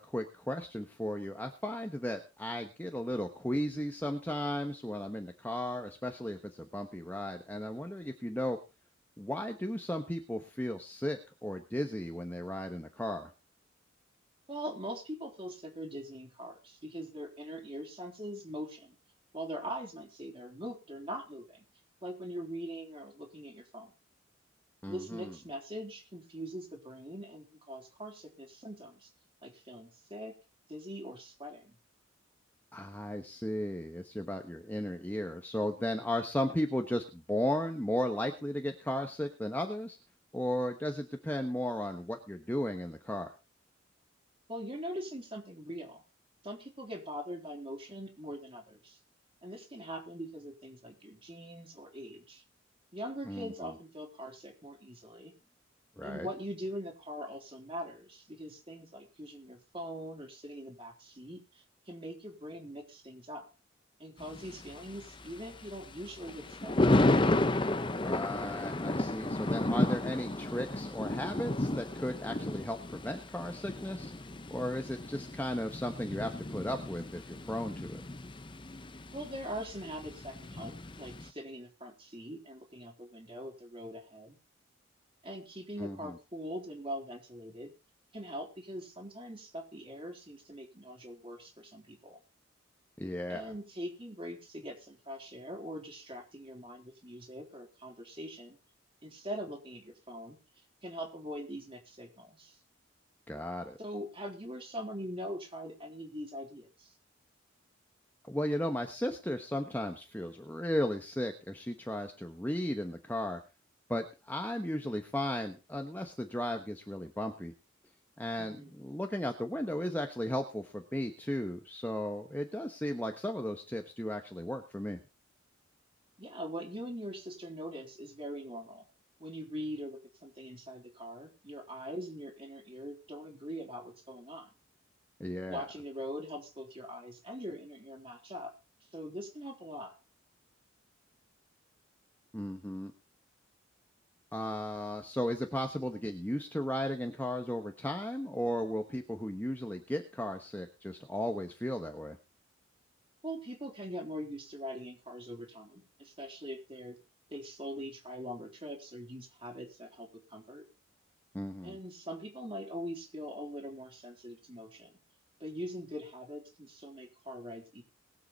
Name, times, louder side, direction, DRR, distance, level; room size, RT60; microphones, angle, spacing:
voice 1, 0.0-8.6 9.2-13.3 24.8-25.3 32.7-40.0 40.3-43.3 53.2-53.5 56.0-56.3 67.8-74.1 74.5-78.0 85.8-86.2 93.0-93.5 103.3-103.8 108.2-113.4 113.9-117.5 118.2-125.0 135.2-135.6 142.3-142.9 144.3-152.2 161.3-161.8, left 1 dB, 10° left, 4 dB, 1.1 m, -35 dB
voice 2, 14.5-19.0 19.3-21.6 22.0-23.9 24.9-29.1 29.4-30.3 30.7-31.8 44.5-46.0 46.4-49.0 49.4-52.4 52.9-55.3 56.0-63.5 64.0-66.7 79.1-84.4 85.2-87.7 88.1-92.2 93.3-98.6 99.0-100.4 100.8-102.6 103.8-106.9 118.4-118.7 126.2-128.8 129.2-134.5 135.5-138.5 138.9-139.9 153.2-157.0 157.3-160.7 161.6-165.0 165.4-167.8, equal, 25° right, 2 dB, 3.8 m, -42 dB
Thunder, 64.2-81.3, left 2 dB, 25° left, 0.8 m, -33 dB
21.0 x 7.9 x 4.1 m, 0.30 s
head